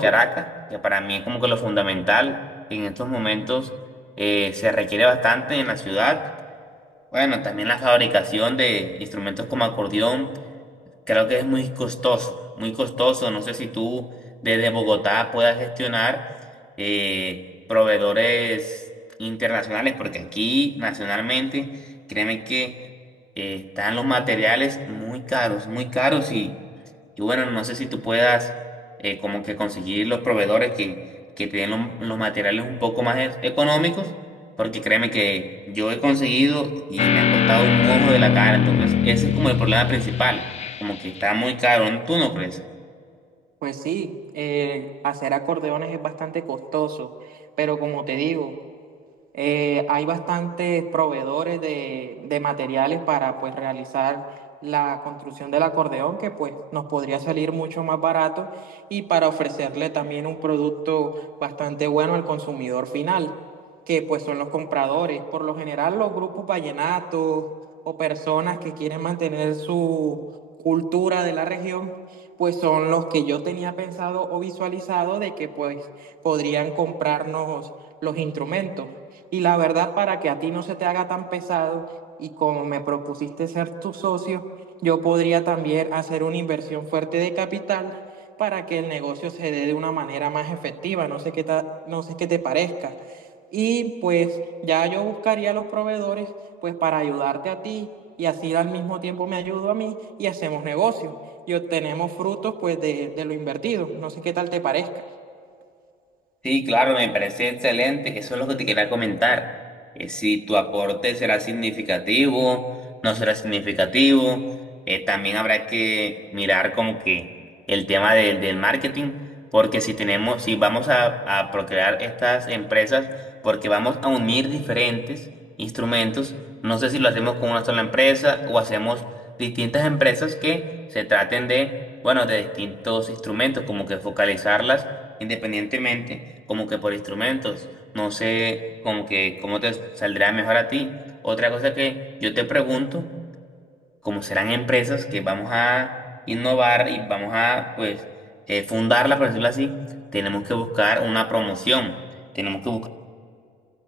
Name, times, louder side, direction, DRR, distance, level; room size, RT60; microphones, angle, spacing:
voice 1, 0.0-2.4 2.7-3.7 4.2-6.2 7.1-10.3 11.1-14.0 14.4-16.2 16.8-17.4 17.7-18.8 19.2-21.7 22.1-22.7 23.4-26.5 27.2-28.5 29.0-31.0 31.4-34.1 34.6-40.4 40.8-42.6 106.4-109.5 110.0-112.6 113.0-114.4 114.9-117.3 117.7-119.2 119.5-123.1 123.4-125.2 125.6-126.3 126.6-129.0 129.4-130.6 130.9-131.8 132.0-134.9 135.2-136.2 136.5-137.6 137.9-138.6 138.8-140.9 141.2-143.1 144.0-145.9 146.3-148.0 148.5-149.8 150.1-151.9 152.3-152.9, equal, 5° left, 3 dB, 1.5 m, -22 dB
sound 1, 37.0-41.2, left 8 dB, 40° left, 0.5 m, -20 dB
voice 2, 43.6-47.1 47.6-48.6 49.3-54.2 54.6-63.3 63.9-67.5 67.9-70.2 70.6-72.0 72.4-77.7 78.0-78.9 79.3-81.9 82.2-84.4 84.8-88.0 88.4-92.9 93.5-96.3 96.6-97.9 98.2-101.2 101.5-104.9, right 9 dB, 60° right, 4 dB, 1.2 m, -24 dB
27.5 x 15.5 x 8.4 m, 2.3 s
cardioid pair, 110°, 17 cm